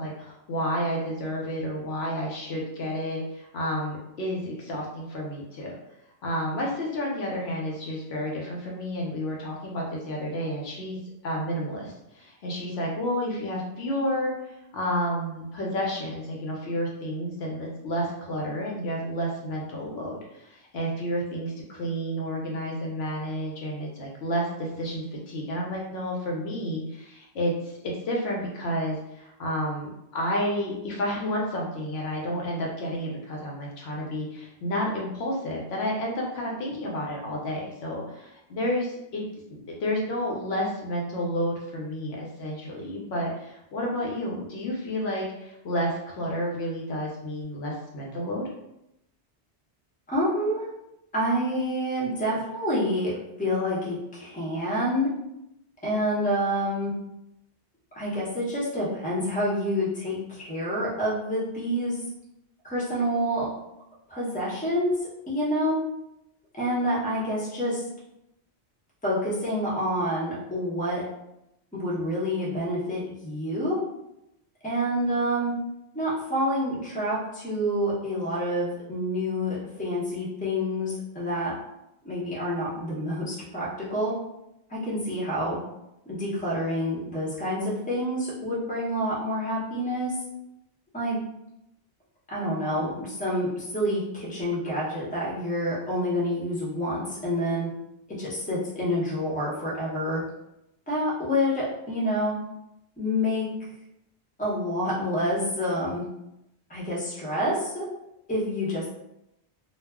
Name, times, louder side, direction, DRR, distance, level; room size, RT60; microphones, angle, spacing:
voice 1, 0.0-5.7 6.2-39.2 39.5-48.4, equal, 70° left, -2 dB, 0.8 m, -31 dB
voice 2, 50.1-50.7 51.1-55.1 55.8-56.9 57.9-62.0 62.6-63.5 64.1-64.9 65.3-65.8 66.5-67.8 69.0-71.0 71.7-73.8 74.6-75.5 75.9-81.5 82.0-84.1 84.7-85.6 86.1-90.1 90.9-91.2 92.3-97.7 98.1-100.2 100.9-102.3 103.0-103.5 104.4-106.0 106.7-107.9 108.3-108.9, equal, 10° left, -6 dB, 0.7 m, -28 dB
2.2 x 2.0 x 3.4 m, 0.85 s
omnidirectional pair, 1.1 m